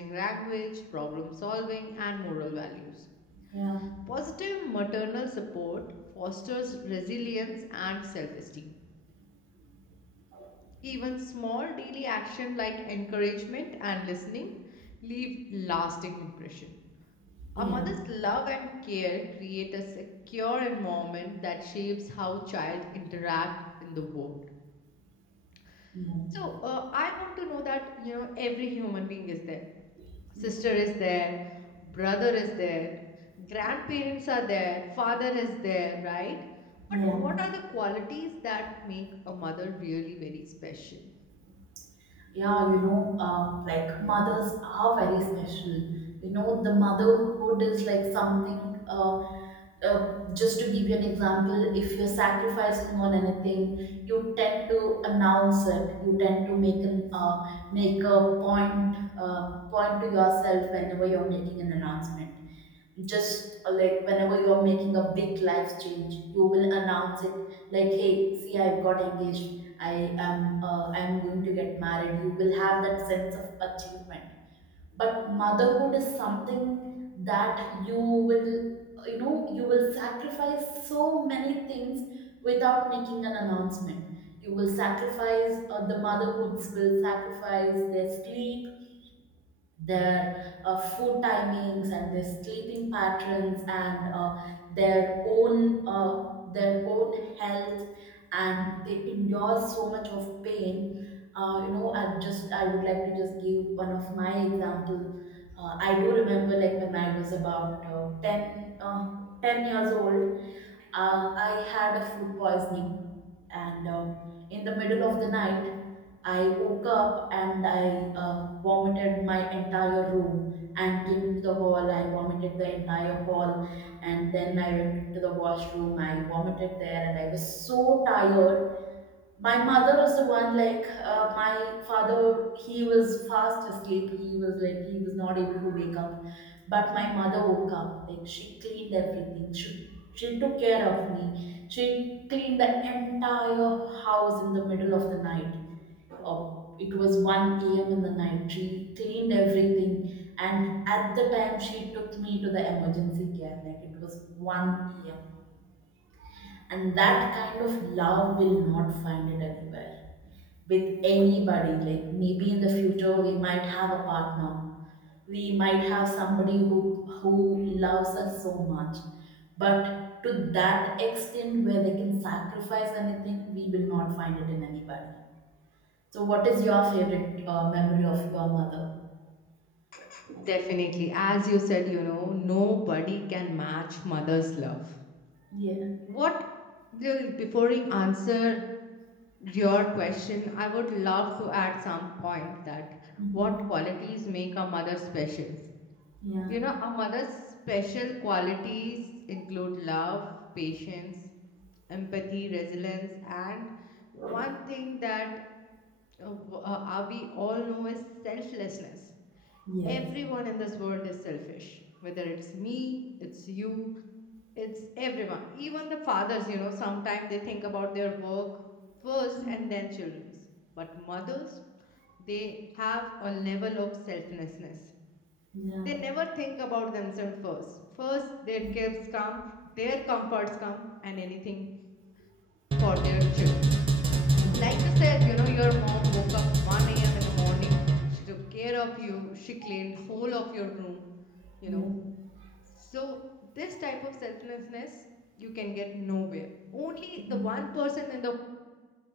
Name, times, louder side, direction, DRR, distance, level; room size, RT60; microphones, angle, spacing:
voice 1, 0.0-3.1 4.1-5.8 6.1-8.7 10.8-14.5 14.8-16.7 17.6-23.5 23.8-24.3 25.8-25.9 26.3-29.6 30.4-31.4 31.8-33.0 33.4-36.4 37.1-41.0 179.9-185.0 186.1-186.3 186.9-188.6 189.4-195.6 196.5-197.3 197.7-199.0 199.3-200.2 200.6-201.1 201.9-203.7 204.1-205.3 206.2-208.0 208.2-209.0 209.8-213.9 214.6-218.5 219.0-220.3 220.8-221.6 222.2-224.8 225.8-227.6 228.0-231.7 232.8-233.8 234.5-237.8 238.1-241.1 241.6-241.9 242.9-243.2 243.6-244.9 245.4-246.5 246.7-248.3, left 3 dB, 45° left, 5 dB, 0.4 m, -32 dB
voice 2, 3.5-3.8 10.3-10.5 17.6-17.9 25.9-26.3 30.4-30.5 36.9-37.3 42.3-45.9 46.2-62.3 63.0-67.4 67.7-69.5 69.8-74.3 75.0-76.9 77.2-78.7 79.0-82.0 82.4-84.0 84.4-88.6 89.8-100.8 101.3-105.2 105.6-109.1 109.4-113.0 113.5-114.1 114.5-115.7 116.2-120.4 120.7-128.7 129.4-139.8 140.1-145.5 146.1-146.5 146.8-155.2 156.2-159.9 160.7-164.6 165.3-169.0 169.6-170.0 170.2-175.1 176.1-178.9 180.0-180.5 185.5-185.9 193.2-193.5 196.2-196.6 204.2-204.4 209.7-210.0 219.4-219.5 225.5-225.9 228.6-228.7 234.3-234.7 239.6-239.7 241.7-241.9 247.3-247.5, right 3 dB, 85° right, 5 dB, 0.5 m, -27 dB
sound 1, 232.7-238.2, right 2 dB, 25° right, 0.4 m, -24 dB
4.1 x 2.7 x 2.4 m, 1.3 s
cardioid pair, 90°, 20 cm